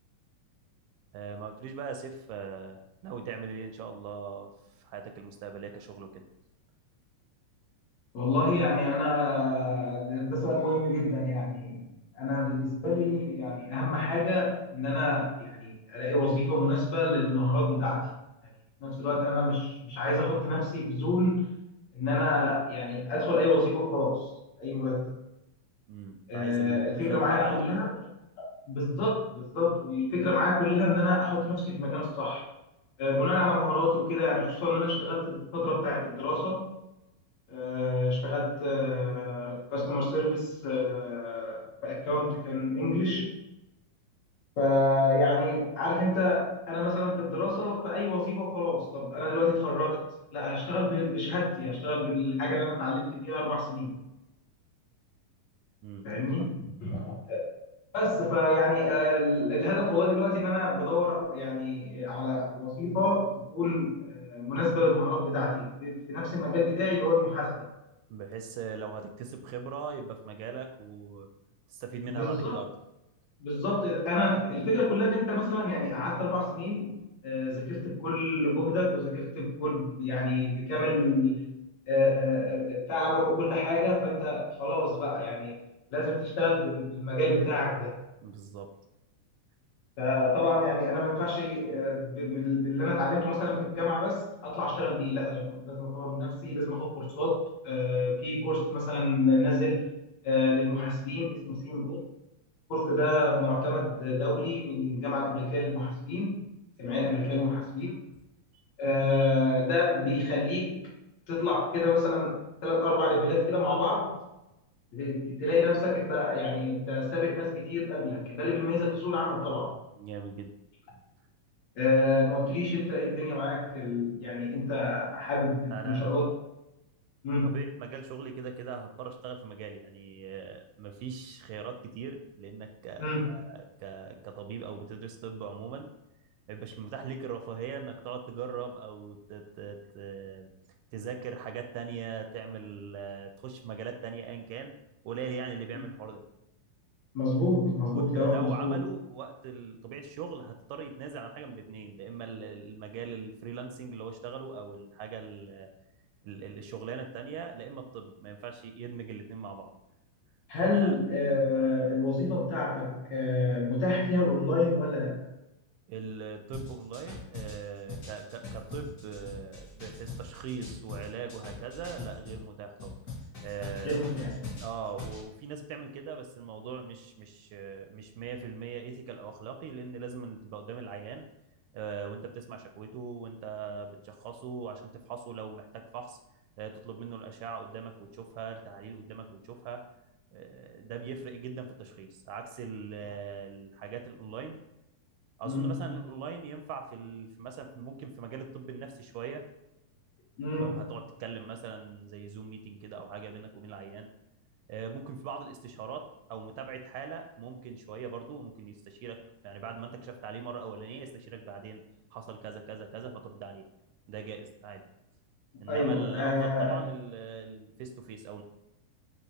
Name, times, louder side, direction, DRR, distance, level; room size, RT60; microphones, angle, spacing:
voice 1, 1.1-4.5 4.8-6.2 25.9-27.5 55.8-56.5 56.9-57.1 68.1-71.3 71.7-72.7 88.2-88.7 120.0-120.5 125.7-126.2 127.4-135.9 136.5-140.5 140.9-144.7 145.0-146.2 147.9-155.7 156.2-159.7 160.6-161.0 165.9-172.9 173.4-174.2 174.6-181.3 181.7-186.2 186.6-189.8 190.3-194.6 195.4-199.4 200.6-204.1 204.7-209.2 209.4-211.8 212.1-213.6 214.1-214.8 215.6-218.4, right 6 dB, 85° right, 6 dB, 2.1 m, -41 dB
voice 2, 8.1-11.8 12.2-18.2 18.8-21.6 21.9-24.3 24.6-25.1 26.3-28.0 28.4-32.4 33.0-36.7 37.5-43.4 44.6-50.0 50.3-54.0 56.1-57.5 57.9-67.7 72.1-72.6 73.4-81.5 81.9-85.6 85.9-88.0 90.0-99.9 100.2-102.0 102.7-106.4 106.8-108.1 108.8-110.9 111.3-114.2 114.9-119.8 121.8-126.3 127.2-127.5 133.0-133.4 147.1-148.8 160.5-165.2 173.8-174.4 195.4-195.9 200.4-201.0 215.7-216.8, left 2 dB, 65° left, -6 dB, 2.1 m, -28 dB
sound 1, 166.5-172.4 172.8-175.2, left 3 dB, 80° left, 0.7 m, -42 dB
6.2 x 2.9 x 2.9 m, 0.90 s
omnidirectional pair, 3.9 m